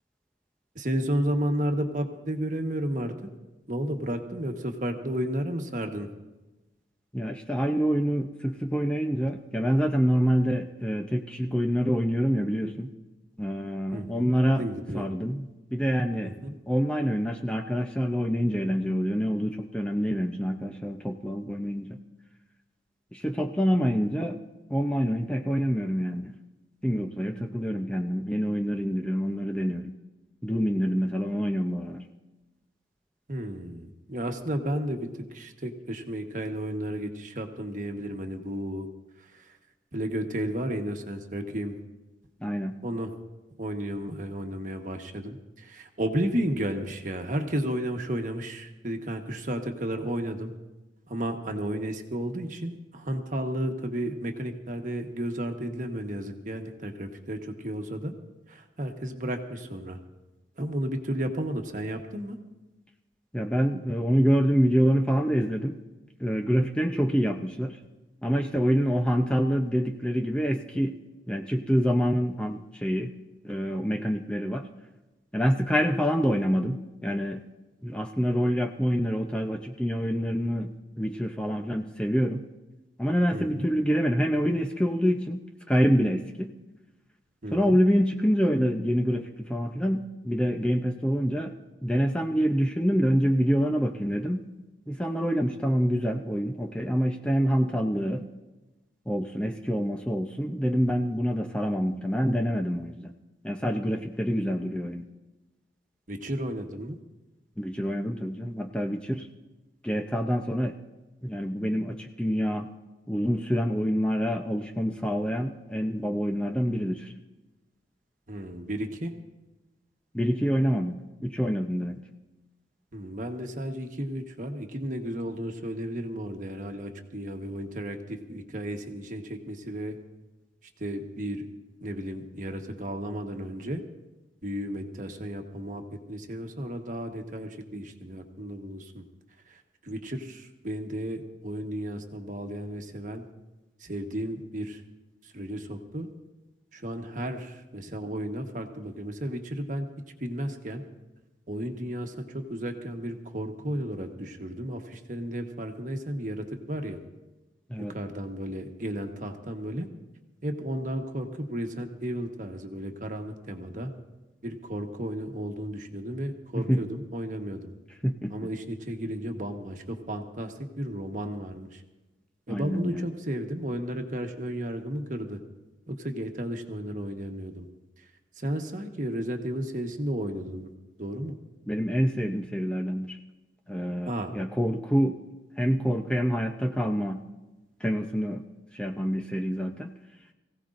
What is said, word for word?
Seni son zamanlarda P U B G'de göremiyorum artık. Ne oldu, bıraktın mı yoksa farklı oyunlara mı sardın? Ya işte aynı oyunu sık sık oynayınca ya ben zaten normalde e, tek kişilik oyunları oynuyorum ya biliyorsun. E, Hı hı. Onlara Bildim. sardım. Bir de Hı yani hı. online oyunlar şimdi arkadaşlarla oynayınca eğlenceli oluyor. Ne olduğu çok da önemli değil benim için arkadaşlarla toplanıp oynayınca. İşte toplanamayınca online oyun pek oynamıyorum yani. Single player takılıyorum kendim. Yeni oyunları indiriyorum, onları deniyorum. Doom indirdim mesela onu oynuyorum bu aralar. Hmm. Ya aslında ben de bir tık işte tek başıma hikayeli oyunlara geçiş yaptım diyebilirim. Hani bu Plague Tale var ya, Innocence Requiem. Aynen. Onu oynuyorum, e, oynamaya başladım. Oblivion gelmiş ya. Herkes oynamış oynamış. Dedik hani şu saate kadar oynadım. Ama hani oyun eski olduğu için hantallığı tabii mekaniklerde göz ardı edilemiyor ne yazık ki. Gerçekten grafikleri çok iyi olsa da herkes bırakmış sonra. Ben bunu bir türlü yapamadım. Sen yaptın mı? Ya ben e, onu gördüm, videolarını falan da izledim. E, grafiklerini çok iyi yapmışlar. Ama işte oyunun o hantallı dedikleri gibi eski yani çıktığı zamanın han- şeyi, e, o mekanikleri var. Ya ben Skyrim falan da oynamadım. Yani aslında rol yapma oyunları, o tarz açık dünya oyunlarını, Witcher falan filan seviyorum. Ama Hı nedense bir hı. türlü giremedim. Hem oyun eski olduğu için, Skyrim bile eski. Hı Sonra hı. Oblivion çıkınca öyle yeni grafikli falan filan bir de Game Pass'te olunca denesem diye bir düşündüm de önce bir videolarına bakayım dedim. İnsanlar oynamış tamam güzel oyun okey ama işte hem hantallığı olsun eski olması olsun dedim ben buna da saramam muhtemelen denemedim o yüzden. Yani sadece grafikleri güzel duruyor oyun. Witcher oynadın mı? Witcher oynadım tabii canım. Hatta Witcher G T A'dan sonra yani bu benim açık dünya uzun süren oyunlara alışmamı sağlayan en baba oyunlardan biridir. Hmm, bir iki. bir ikiyi oynamadım. üç oynadım direkt. Hmm, ben de sadece iki ve üç var. ikinin de güzel olduğunu söyleyebilirim orada. Yani hala açık dünya ve o interaktif hikayesinin içine çekmesi ve işte bir ne bileyim yaratık avlamadan önce büyü, meditasyon yapma muhabbetini seviyorsan orada daha detaylı bir şekilde işleniyor. Aklında bulunsun. Çünkü Witcher beni de oyun dünyasına bağlayan ve seven, sevdiğim bir sürece soktu. Şu an her mesela oyuna farklı bakıyorum. Mesela Witcher'ı ben hiç bilmezken oyun dünyasına çok uzakken bir korku oyunu olarak düşürdüm. Afişlerinde farkındaysan bir yaratık var ya, Evet. yukarıdan böyle gelen tahttan böyle. Hep ondan korkup Resident Evil tarzı böyle karanlık temada bir korku oyunu olduğunu düşünüyordum ve korkuyordum, oynamıyordum. Ama işin içine girince bambaşka fantastik bir roman varmış. Ve ben Aynen bunu ya. çok sevdim. Oyunlara karşı ön yargımı kırdı. Yoksa G T A dışında oyunları oynayamıyordum. Sen sanki Resident Evil serisinde oynadın. Doğru mu? Benim en sevdiğim serilerdendir. Ee, Ya Aa. korku hem korku hem hayatta kalma temasını şey yapan bir seri zaten.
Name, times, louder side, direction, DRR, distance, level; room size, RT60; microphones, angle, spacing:
voice 1, 0.7-3.1 3.7-6.1 13.9-14.3 14.6-15.1 16.2-16.5 33.3-38.9 39.2-39.6 39.9-41.8 42.8-43.1 43.6-50.5 51.1-58.1 58.5-60.0 60.6-62.4 83.3-83.7 87.4-87.8 106.1-107.0 118.3-119.2 122.9-130.0 130.8-131.5 131.8-133.8 134.4-139.0 139.4-143.3 143.8-144.8 145.2-146.1 146.7-149.9 150.2-150.8 151.5-157.0 157.8-159.9 160.4-163.9 164.4-167.7 168.3-171.8 172.5-175.4 175.9-177.7 178.0-178.1 178.4-180.7 181.0-181.3 184.1-184.3, equal, 45° right, 4 dB, 1.2 m, -33 dB
voice 2, 7.1-12.9 13.4-14.6 14.9-16.3 16.7-22.0 23.1-24.4 24.7-26.3 26.8-29.9 30.4-32.0 42.4-42.8 63.3-65.8 66.2-67.8 68.2-71.0 71.3-73.1 73.4-74.7 75.3-77.4 77.8-80.7 81.0-82.4 83.0-85.4 85.7-86.5 87.5-91.5 91.8-94.5 94.9-98.2 99.1-103.1 103.4-105.1 107.6-109.3 109.8-110.7 111.2-112.7 113.1-117.1 120.1-122.0 157.7-157.9 166.6-166.8 168.0-168.3 172.5-173.0 181.7-183.2 183.7-185.2 185.6-187.2 187.8-188.4 188.7-189.9, equal, 5° left, 4 dB, 0.6 m, -26 dB
24.0 x 16.0 x 2.6 m, 1.1 s
head